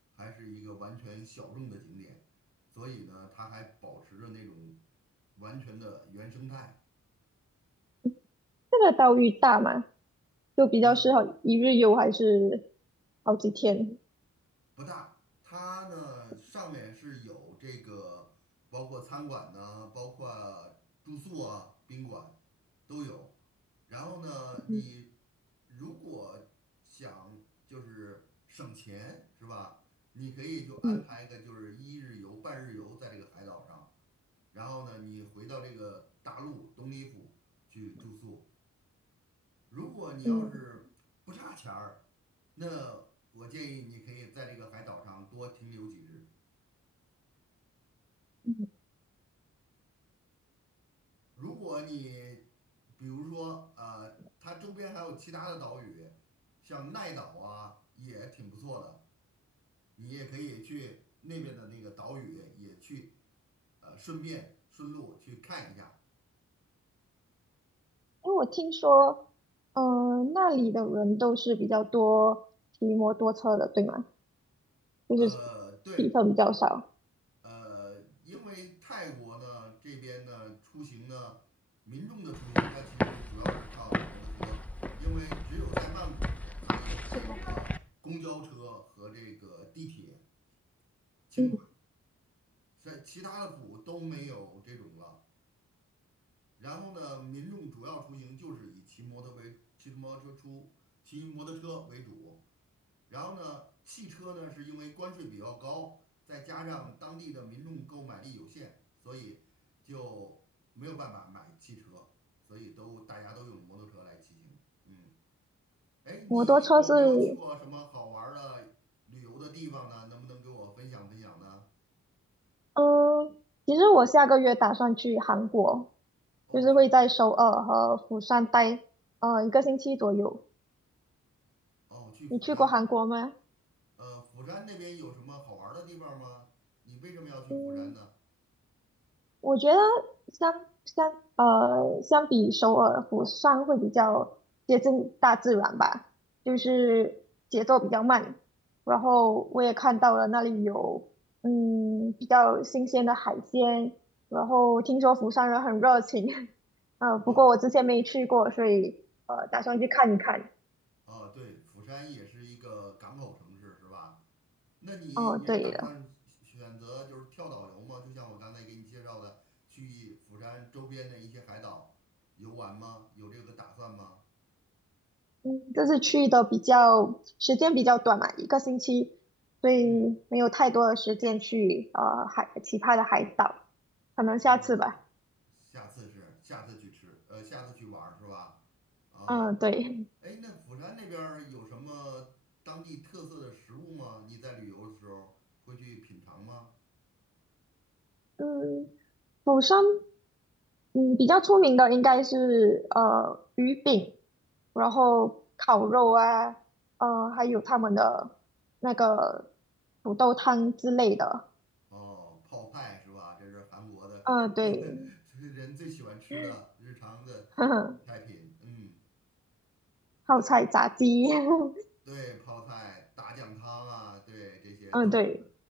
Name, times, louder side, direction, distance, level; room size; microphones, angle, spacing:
voice 1, 0.2-2.2 2.7-4.8 5.4-6.8 10.8-11.2 14.8-15.2 15.4-18.3 18.7-20.8 21.0-22.4 22.9-23.3 23.9-25.1 25.7-26.5 26.9-29.8 30.1-33.9 34.5-37.3 37.7-38.5 39.7-40.9 41.3-42.0 42.6-46.3 51.4-52.4 53.0-56.2 56.6-59.0 60.0-63.1 63.8-65.9 75.2-76.1 77.4-81.4 81.9-84.6 85.0-90.2 91.3-91.6 92.8-95.2 96.6-100.7 101.0-102.4 103.1-106.0 106.3-108.8 109.0-109.4 109.8-110.4 110.8-112.1 112.5-115.1 116.0-118.7 119.1-121.7 126.5-126.7 131.9-132.7 134.0-136.5 136.8-138.1 157.2-157.4 161.1-164.2 164.8-169.4 169.7-171.9 172.4-174.2 179.8-180.1 184.4-184.9 185.6-188.6 189.1-189.5 190.2-192.3 192.7-195.3 195.7-196.7 211.9-214.3 214.6-217.5 218.1-219.0 220.3-220.5 222.1-225.5, right 2 dB, 45° right, 5.5 m, -45 dB
voice 2, 8.7-9.8 10.6-12.6 13.3-14.0 24.7-24.8 30.8-31.0 40.2-40.5 48.5-48.7 68.2-69.1 69.8-72.4 72.8-74.0 75.1-75.3 76.0-76.8 91.4-91.5 116.3-117.4 122.8-123.3 123.7-125.8 126.5-128.8 129.2-130.4 132.3-133.3 137.5-137.9 139.4-140.0 140.4-140.6 141.0-144.3 144.7-146.0 146.5-147.1 147.5-148.3 148.9-151.0 151.4-153.9 154.3-156.5 157.0-158.9 159.3-160.4 165.2-165.7 175.4-177.1 177.4-179.0 179.6-183.5 184.2-184.9 189.3-190.0 198.4-198.9 199.5-200.0 200.9-204.1 204.7-205.3 205.7-206.5 207.0-208.3 208.8-209.4 210.0-211.4 214.3-215.0 216.3-216.5 217.6-218.0 220.3-221.7 224.9-225.4, right 1 dB, 10° right, 1.5 m, -24 dB
sound 1, 82.3-87.8, left 1 dB, 5° left, 1.1 m, -34 dB
19.0 x 8.0 x 5.1 m
cardioid pair, 40°, 33 cm